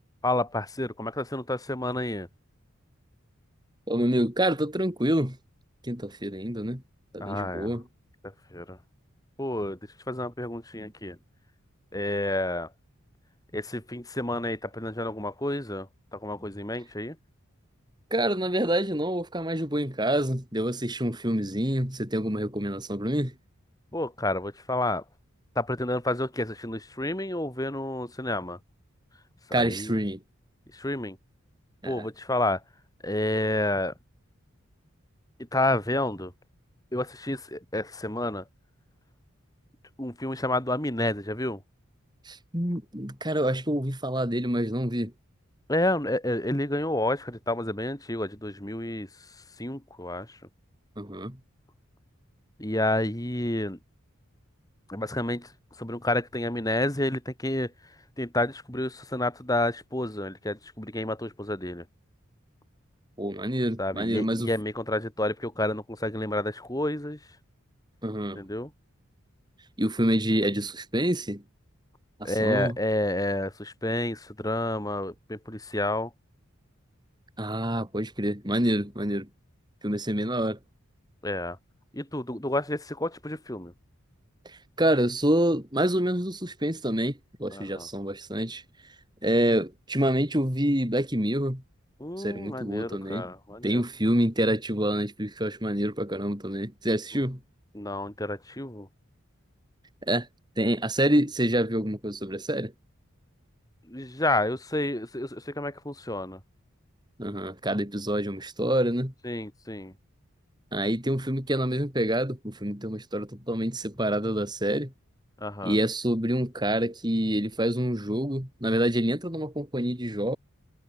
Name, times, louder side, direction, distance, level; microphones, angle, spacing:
voice 1, 0.2-2.3 7.2-7.7 8.2-8.8 9.4-9.8 10.1-11.2 11.9-12.7 13.5-17.1 23.9-25.0 25.5-28.6 29.6-30.0 30.7-31.2 31.9-32.6 33.0-33.9 35.5-36.3 36.9-38.4 40.0-41.6 45.7-50.4 52.6-53.8 54.9-61.8 63.8-67.3 68.4-68.7 72.2-76.1 81.2-81.6 81.9-83.7 87.5-87.9 92.0-93.8 97.7-98.9 103.9-106.4 109.2-109.9 115.4-115.8, left 1 dB, 15° left, 2.8 m, -30 dB
voice 2, 3.9-5.4 5.8-6.8 7.1-7.8 18.1-23.3 29.5-30.2 31.8-32.1 42.2-45.1 51.0-51.4 63.2-64.5 68.0-68.4 69.8-71.4 72.2-72.8 77.4-79.3 79.8-80.6 84.4-88.6 89.2-91.6 92.2-93.3 93.6-97.4 100.0-100.3 100.6-102.7 107.2-109.1 110.7-114.9 115.6-120.4, right 1 dB, 20° right, 6.6 m, -27 dB
head